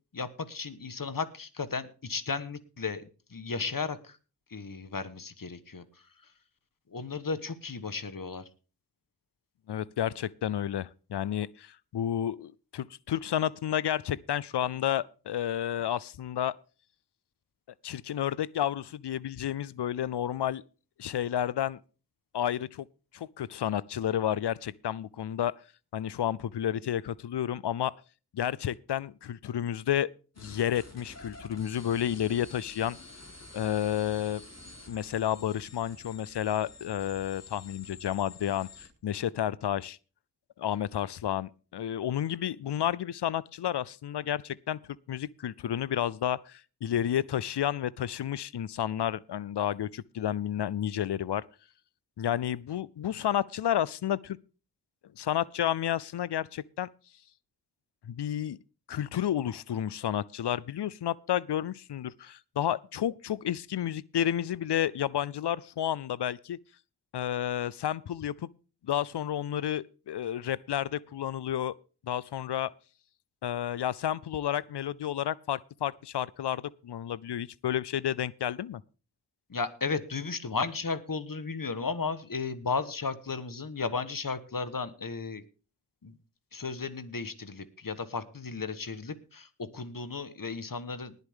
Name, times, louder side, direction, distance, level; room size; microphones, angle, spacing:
voice 1, 0.1-3.0 3.3-4.2 4.5-5.8 6.9-8.4 79.5-85.4 86.0-86.1 86.5-91.3, left 4 dB, 55° left, 1.3 m, -34 dB
voice 2, 9.7-16.5 17.8-20.6 21.0-21.8 22.3-22.9 23.1-25.5 25.9-27.9 28.3-30.1 30.4-33.0 33.5-34.4 34.9-40.0 40.6-44.8 45.1-51.4 52.2-54.4 55.2-56.9 58.1-58.6 58.9-66.6 67.1-68.5 68.8-71.7 72.1-72.7 73.4-78.8, left 10 dB, 90° left, 0.5 m, -31 dB
sound 1, 30.3-38.9, left 3 dB, 40° left, 4.1 m, -49 dB
19.0 x 8.2 x 3.6 m
cardioid pair, 45°, 40 cm